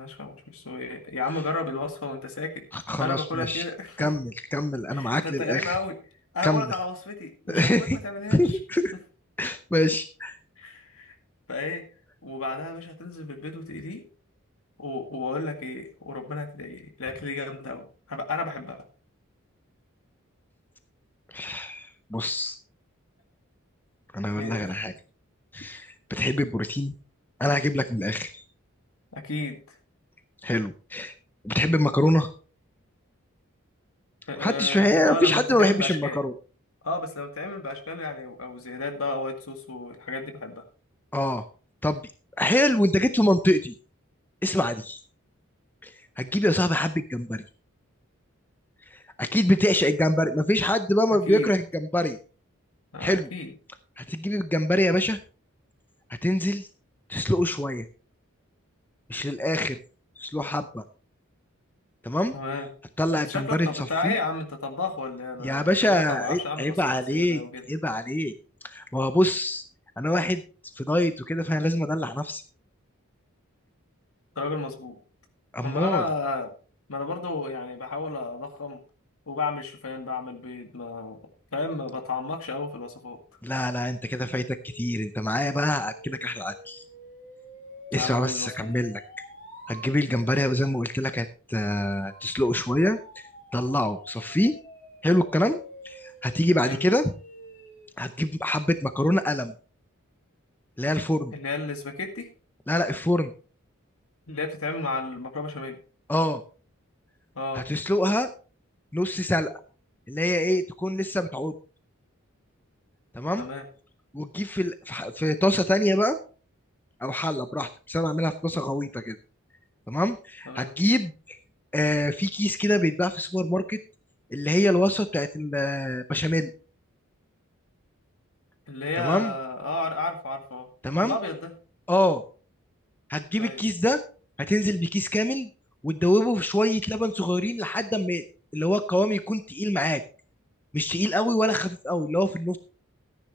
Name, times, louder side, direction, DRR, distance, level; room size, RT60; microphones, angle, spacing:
voice 1, 0.0-2.6 3.0-4.1 4.9-6.0 6.3-8.6 10.6-11.1 11.5-11.8 12.2-14.0 14.8-18.9 24.4-25.0 29.1-29.6 34.3-36.2 36.8-40.6 51.3-51.5 52.9-53.5 62.3-62.7 63.1-66.8 67.1-67.6 74.4-75.0 75.6-76.5 76.9-78.8 79.3-81.2 81.5-83.2 87.9-88.8 90.1-90.2 96.6-96.8 101.3-102.3 104.3-105.8 107.4-107.6 113.4-113.6 120.5-120.7 128.7-130.7 131.0-131.5 133.4-133.6, left 3 dB, 75° left, 5 dB, 2.1 m, -32 dB
voice 2, 2.7-3.6 4.0-5.8 6.4-6.7 7.5-8.0 8.3-8.9 9.4-10.4 21.3-22.6 24.1-24.9 25.5-26.9 27.4-28.4 30.4-31.1 31.4-32.3 34.4-36.3 41.1-41.4 41.8-42.0 42.4-43.7 44.4-45.0 45.8-47.4 48.9-52.2 53.0-53.3 54.0-55.2 56.2-56.7 57.1-57.9 59.1-59.8 60.2-60.8 62.0-62.4 63.0-64.2 65.4-67.4 67.7-68.3 68.6-69.6 70.0-70.4 70.8-72.4 75.5-76.0 83.4-86.8 87.9-89.2 89.7-93.2 93.5-94.5 95.0-95.6 95.8-97.1 98.0-99.5 100.8-101.3 102.7-103.3 106.1-106.4 107.5-108.3 108.9-109.6 110.1-111.5 113.1-113.4 114.1-116.2 117.0-119.2 119.9-121.4 121.7-123.8 124.3-126.5 129.0-129.3 130.8-131.2 131.9-132.2 133.1-134.0 134.5-135.5 135.8-138.2 138.5-140.0 140.7-142.6, left 1 dB, 10° left, 10 dB, 0.5 m, -25 dB
sound 1, 84.7-89.9 92.1-97.9, equal, 35° left, 5.3 m, -47 dB
13.5 x 10.0 x 3.2 m, 0.37 s
head